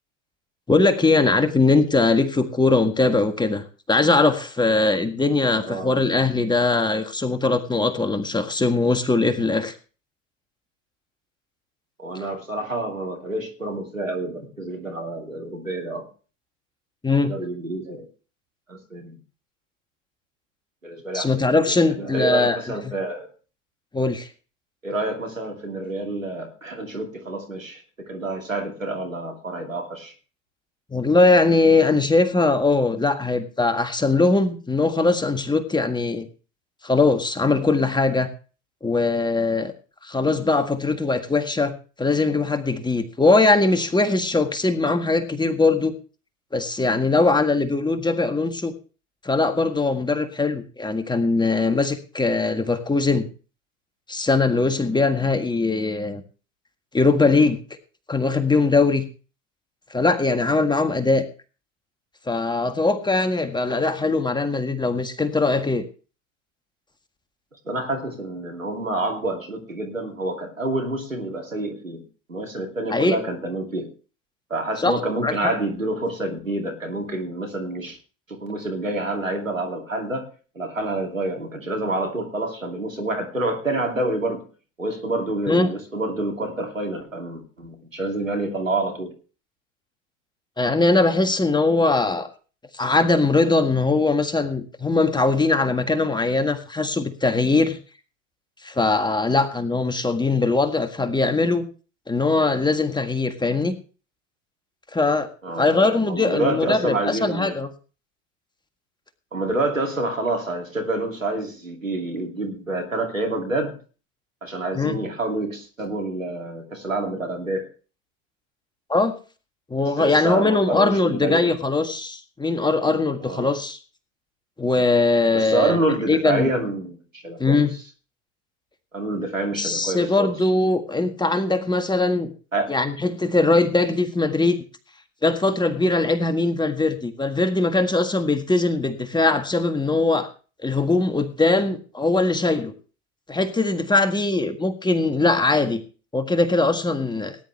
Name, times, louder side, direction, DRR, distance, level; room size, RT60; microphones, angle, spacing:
voice 1, 0.7-9.7 17.0-17.3 21.1-22.7 23.9-24.3 30.9-36.3 36.8-38.3 38.8-39.7 40.0-45.9 46.5-48.7 49.2-53.3 54.1-56.2 56.9-57.6 58.1-59.1 59.9-61.2 62.3-65.8 72.9-73.2 74.8-75.0 75.2-75.5 85.5-85.7 90.6-92.3 92.7-97.8 98.6-101.7 102.1-103.8 104.9-105.3 105.6-107.7 114.7-115.0 118.9-119.1 119.7-123.8 124.6-125.8 126.1-126.5 127.4-127.7 129.5-132.3 132.7-134.6 135.2-140.3 140.6-142.7 143.3-145.8 146.1-147.4, left 3 dB, 10° left, 9 dB, 1.6 m, -21 dB
voice 2, 5.6-6.0 12.0-16.1 17.2-18.1 18.7-19.2 20.8-23.3 24.8-30.1 67.7-73.9 74.5-78.0 78.3-80.3 80.6-84.5 84.8-89.1 105.4-107.6 109.3-113.8 114.4-117.7 120.0-121.5 123.2-123.5 125.3-127.6 128.9-130.3 132.5-132.7, right 2 dB, 90° right, 2 dB, 2.5 m, -28 dB
18.5 x 10.5 x 3.3 m, 0.36 s
figure-of-eight pair, 70°, 38 cm